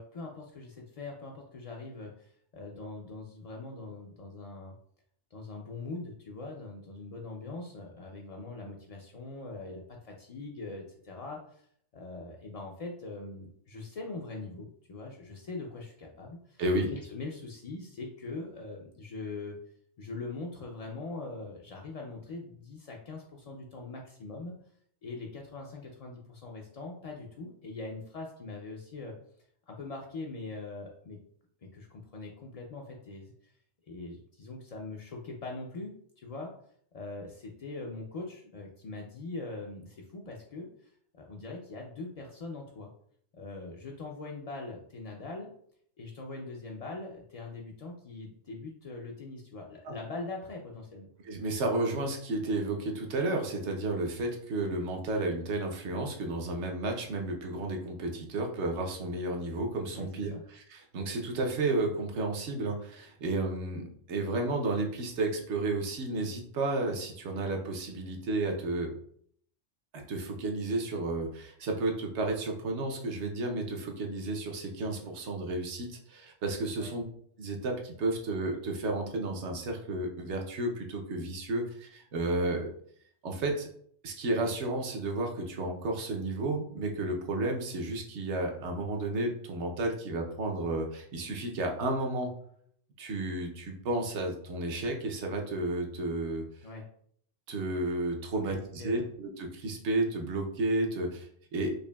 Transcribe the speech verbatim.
Peu importe ce que j'essaie de faire, peu importe que j'arrive, heu heu, dans dans ce vraiment dans dans un dans un bon mood, tu vois? Dans dans une bonne ambiance, heu, avec vraiment la motivation, heu, pas de fatigue, heu, et cetera. Heu et ben, en fait, hem, je sais mon vrai niveau, tu vois? Je je sais de quoi je suis capable. Et oui. Mais le mais le souci, c'est que, heu, je je le montre vraiment, heu, j'arrive à le montrer dix à quinze du temps maximum et les quatre-vingt-cinq quatre-vingt-dix restants, pas du tout. Et il y a une phrase qui m'avait aussi, heu, un peu marqué, mais heu, mais mais que je comprenais complètement, en fait. Et et disons que ça me choquait pas non plus, tu vois? Heu, c'était, heu, mon coach, heu, qui m'a dit, hem: «C'est fou parce que, heu, on dirait qu'il y a deux personnes en toi. Heu, je t'envoie une balle, tu es Nadal et je t'envoie une deuxième balle, tu es un débutant qui débute, heu, le tennis», tu vois? La la balle d'après potentiellement. Mais mais ça rejoint ce qui était évoqué tout à l'heure, c'est-à-dire le fait que le mental a une telle influence que dans un même match, même le plus grand des compétiteurs peut avoir son meilleur niveau comme Ouais, son c'est pire. ça. Donc c'est tout à fait, heu, compréhensible, hein. Et hem et vraiment dans les pistes à explorer aussi, n'hésite pas, heu, si tu en as la possibilité à te à te focaliser sur, heu ça peut te paraître surprenant ce que je vais te dire, mais te focaliser sur ces quinze de réussite parce que ce Ouais. sont des étapes qui peuvent te te faire entrer dans un cercle vertueux plutôt que vicieux. Heu, en fait, ce qui est rassurant, c'est de voir que tu as encore ce niveau, mais que le problème, c'est juste qu'il y a un moment donné, ton mental qui va prendre, heu il suffit qu'à un moment, tu tu penses à ton échec et ça va te te Ouais. te Me crisper, traumatiser, ouais. te te crisper, te bloquer, te et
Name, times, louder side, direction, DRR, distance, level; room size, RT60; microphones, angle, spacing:
voice 1, 0.0-4.7 5.3-11.7 11.9-16.6 16.9-19.6 20.0-24.6 25.0-29.2 29.7-31.2 31.6-33.5 33.9-36.5 36.9-42.9 43.3-45.5 46.0-51.1 59.9-60.4 76.8-77.0 96.6-96.9 98.3-99.1, left 3 dB, 65° left, -1 dB, 0.3 m, -42 dB
voice 2, 16.6-16.9 49.8-49.9 51.2-68.9 69.9-77.0 77.4-82.7 83.2-83.7 84.0-92.3 93.0-96.4 97.5-101.7, right 2 dB, 75° right, 2 dB, 1.0 m, -32 dB
4.9 x 2.5 x 2.2 m, 0.64 s
omnidirectional pair, 1.2 m